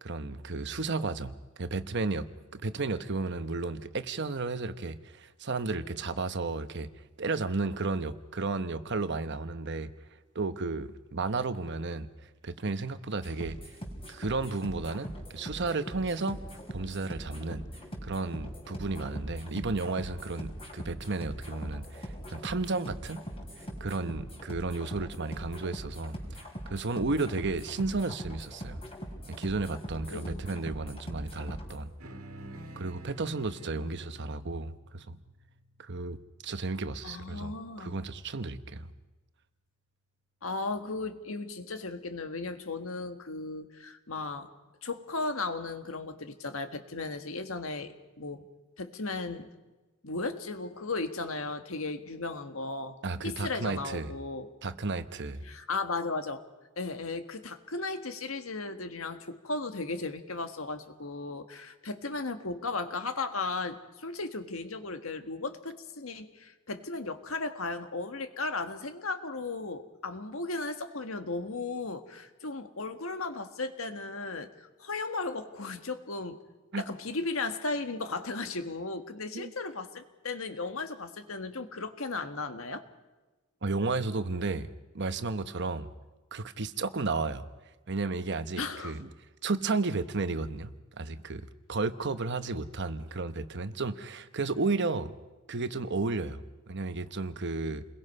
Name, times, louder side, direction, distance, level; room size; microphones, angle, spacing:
voice 1, 0.0-2.3 2.5-6.9 7.2-9.9 10.3-12.1 12.4-13.6 14.1-16.4 16.7-17.6 18.0-23.2 23.6-26.4 26.7-28.8 29.3-31.9 32.8-35.2 35.8-36.2 36.4-38.9 53.0-54.1 54.6-55.4 76.7-76.8 79.3-79.5 83.6-84.7 84.9-85.9 86.3-87.5 87.9-89.1 89.4-95.1 95.5-96.4 96.7-97.8, right 3 dB, 55° right, 1.0 m, -33 dB
sound 1, 13.2-31.8, equal, 25° left, 4.4 m, -42 dB
voice 2, 30.1-30.6 37.0-38.0 40.4-44.5 44.8-48.5 48.8-49.5 50.0-53.0 53.2-54.5 55.4-56.4 56.8-76.4 76.8-82.8 88.6-89.0, left 3 dB, 75° left, 1.6 m, -36 dB
sound 2, 32.0-36.7, equal, 80° right, 2.3 m, -49 dB
29.5 x 22.0 x 5.5 m
head